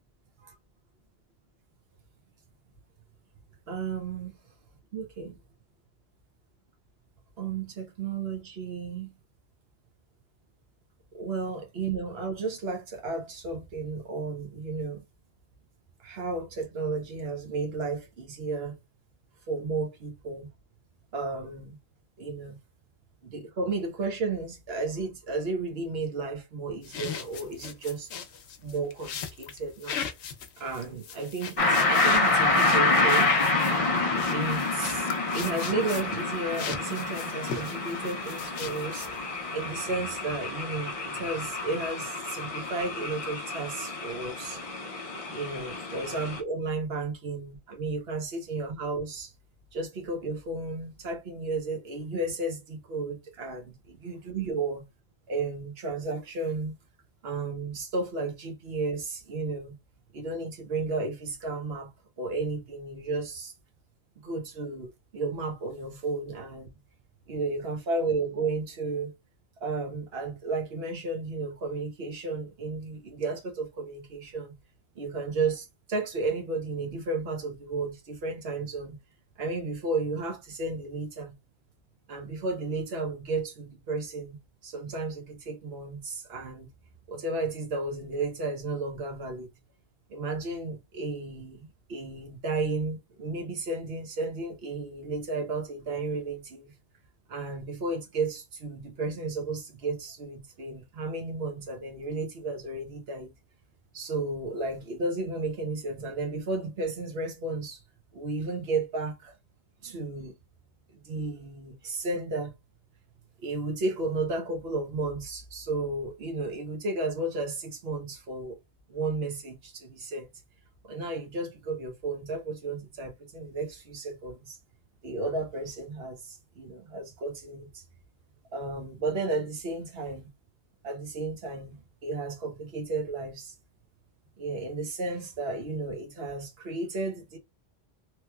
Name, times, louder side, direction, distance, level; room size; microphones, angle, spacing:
voice 1, 3.7-4.3 4.9-5.4 7.4-9.1 11.1-15.0 16.0-18.7 19.5-20.5 21.1-21.8 22.2-22.6 23.2-28.1 28.6-30.1 30.6-33.3 34.3-39.1 39.5-44.6 45.3-49.3 49.7-54.9 55.3-56.8 57.2-59.8 60.1-61.9 62.2-63.5 64.2-66.7 67.3-69.1 69.6-74.5 75.0-79.0 79.4-81.3 82.1-84.4 84.6-86.7 87.1-89.5 90.1-96.7 97.3-103.3 103.9-107.8 108.1-109.4 109.8-110.3 111.0-112.5 113.4-118.6 118.9-120.3 120.8-124.6 125.0-127.8 128.5-130.3 130.8-133.5 134.4-137.4, right 3 dB, 65° right, 1.1 m, -33 dB
sound 1, 26.8-36.2 36.5-39.3, left 7 dB, 80° left, 0.9 m, -38 dB
sound 2, 31.6-46.4, left 3 dB, 45° left, 0.4 m, -28 dB
3.0 x 2.9 x 2.3 m
omnidirectional pair, 1.1 m